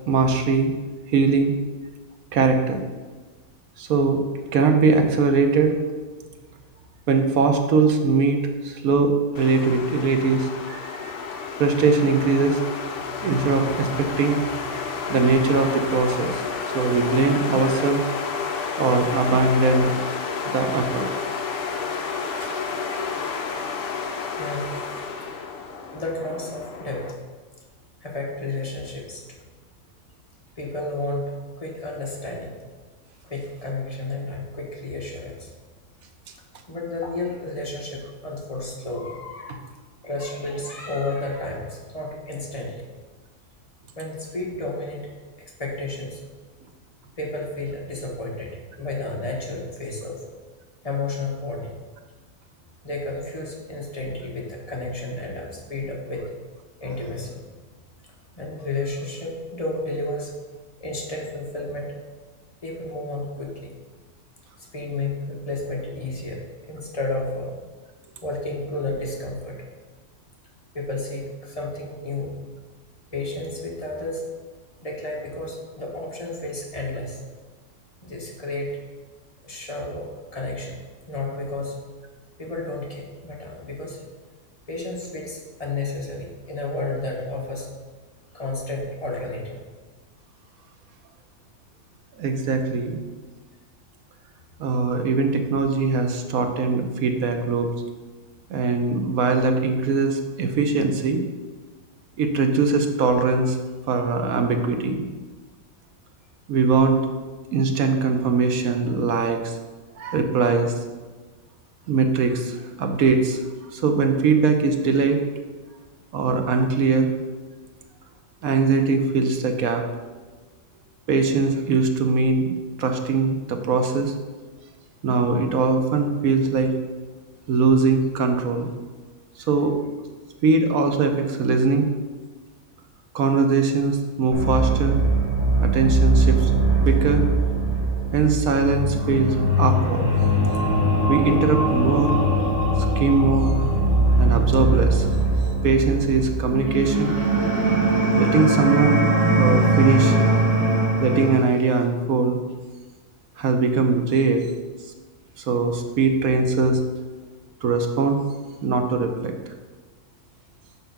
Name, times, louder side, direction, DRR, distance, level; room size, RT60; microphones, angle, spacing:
voice 1, 0.1-0.7 1.1-1.5 2.3-2.8 3.8-4.2 4.5-5.7 7.1-8.4 8.6-11.2 11.6-12.6 13.2-14.4 15.1-16.4 16.7-18.1 18.8-19.9 20.5-21.1 22.4-22.5 92.2-93.0 94.6-97.7 98.5-101.2 102.2-103.6 103.9-105.1 106.5-107.0 107.5-109.6 110.0-110.7 111.9-113.4 113.7-115.2 116.1-117.1 118.4-119.8 121.1-124.1 125.0-126.7 127.5-128.7 129.5-129.7 130.4-131.9 133.1-135.0 135.6-136.5 136.8-137.2 138.1-140.1 141.1-142.1 143.0-143.5 144.2-145.1 145.6-147.2 148.2-149.0 149.3-150.2 151.0-152.4 153.4-154.4 155.4-156.8 157.6-158.2 158.6-159.3, right 4 dB, 70° right, 6 dB, 1.1 m, -21 dB
sound 1, 9.3-27.1, left 5 dB, 50° left, 0.7 m, -30 dB
voice 2, 24.4-24.7 25.4-25.5 25.9-27.2 28.0-29.4 30.6-32.5 33.2-35.5 36.3-39.7 40.0-42.8 43.9-45.1 45.4-46.2 47.2-50.3 50.8-51.7 52.8-56.3 56.8-57.4 58.4-60.3 60.8-61.9 62.6-63.7 64.6-67.6 68.2-69.6 70.7-72.4 73.1-74.2 74.8-77.2 78.0-78.7 79.4-80.8 81.1-81.8 82.4-84.0 84.7-87.7 88.3-89.6 129.4-129.5, left 2 dB, 25° left, -2 dB, 1.2 m, -31 dB
sound 2, 134.3-151.3, right 2 dB, 50° right, 2.0 m, -20 dB
5.6 x 5.4 x 5.9 m, 1.3 s
omnidirectional pair, 1.6 m